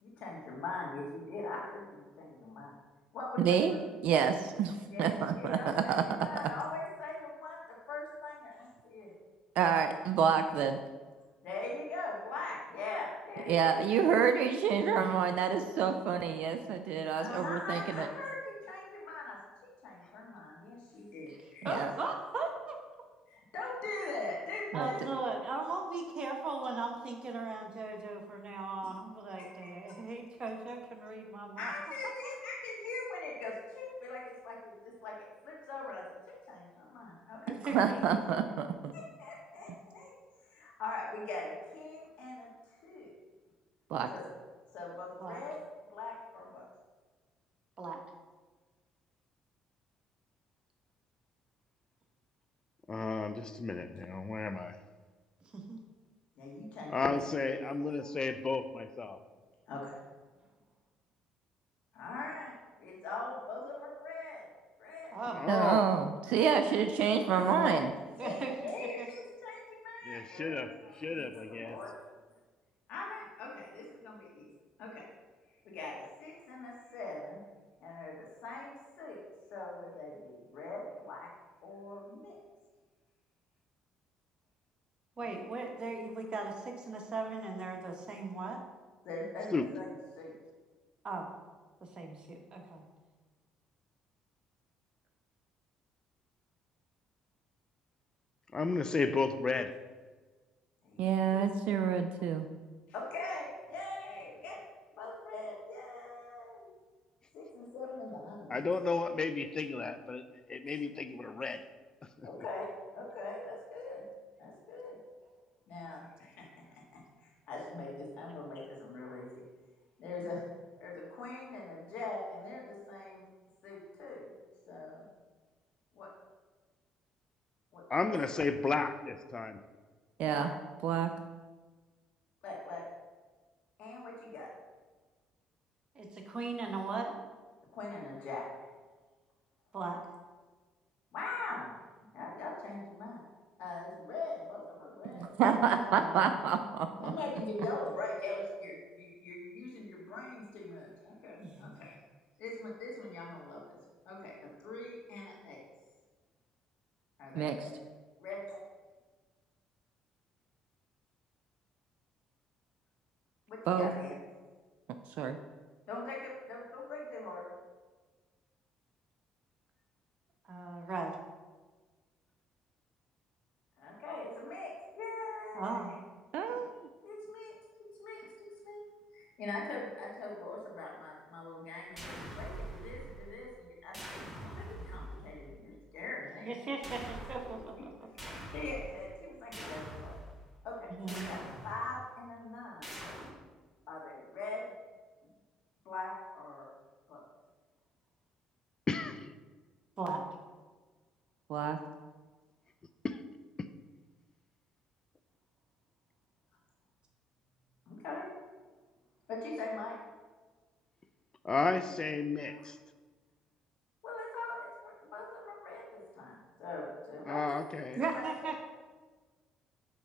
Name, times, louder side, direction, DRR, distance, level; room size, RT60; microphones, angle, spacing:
voice 1, 0.0-2.8 3.1-3.8 4.9-9.1 11.4-14.1 17.1-21.9 23.3-25.0 29.4-29.5 31.6-35.2 35.4-37.5 38.9-40.2 40.5-43.1 44.1-44.3 44.7-45.6 45.9-46.7 56.4-57.2 57.5-57.6 58.0-58.1 59.7-60.0 61.9-64.5 64.8-65.1 66.3-66.4 67.1-67.5 68.2-71.9 72.9-74.5 74.8-75.0 75.6-77.4 77.8-79.2 79.5-81.3 81.6-82.4 85.2-85.3 89.0-89.9 90.1-90.3 100.8-101.4 102.9-104.7 104.9-106.7 107.3-108.6 112.2-114.0 114.4-115.0 115.7-119.4 120.0-120.5 120.8-123.3 123.6-124.3 124.7-125.1 125.9-126.1 127.7-128.3 130.2-130.5 132.4-132.8 133.8-134.5 137.7-138.5 141.1-141.8 142.1-143.2 143.6-145.6 147.0-152.0 152.4-153.8 154.1-155.6 157.2-157.8 158.2-158.6 163.5-164.2 165.9-167.4 173.8-176.0 177.0-178.8 179.1-183.9 184.4-186.5 188.3-190.2 190.6-193.1 193.9-194.6 195.9-196.7 197.1-197.2 207.9-208.3 209.3-210.0 212.4-212.7 214.0-218.5, left 3 dB, 70° left, -2 dB, 2.0 m, -42 dB
voice 2, 3.4-3.7 4.0-6.0 6.3-6.4 9.6-10.8 13.5-18.1 21.6-21.9 24.7-24.9 37.5-38.9 43.9-44.1 65.5-67.9 101.0-102.5 130.2-130.5 130.8-131.1 145.0-147.1 157.3-157.6 163.7-163.9 165.2-165.4 176.3-176.7 201.5-201.8, right 7 dB, 70° right, 8 dB, 0.4 m, -29 dB
voice 3, 21.6-22.8 24.7-31.7 32.0-32.3 37.6-38.0 45.2-45.4 47.8-48.0 55.5-55.8 65.1-65.5 65.9-66.0 68.2-68.7 69.0-69.1 85.2-88.6 91.0-91.3 92.0-92.8 135.9-137.2 139.7-140.0 145.8-146.3 151.4-151.7 170.5-171.2 175.5-175.9 186.4-187.9 191.0-191.3 200.0-200.2 218.0-218.6, right 3 dB, 40° right, 2 dB, 1.4 m, -38 dB
voice 4, 52.9-54.8 56.9-59.2 65.3-65.9 67.4-67.9 70.1-70.7 71.0-71.8 89.5-89.7 98.5-99.7 108.5-110.2 110.5-111.6 127.9-129.6 198.9-199.3 203.0-203.2 203.6-203.7 211.4-212.8 217.3-218.0, left 4 dB, 30° left, 10 dB, 0.6 m, -33 dB
sound 1, 182.0-183.5 183.9-185.5 186.8-187.7 188.2-189.1 189.5-190.5 191.1-192.1 192.8-193.3, right 1 dB, 5° right, 2.1 m, -45 dB
7.2 x 3.5 x 5.6 m, 1.3 s
supercardioid pair, 65°, 2 cm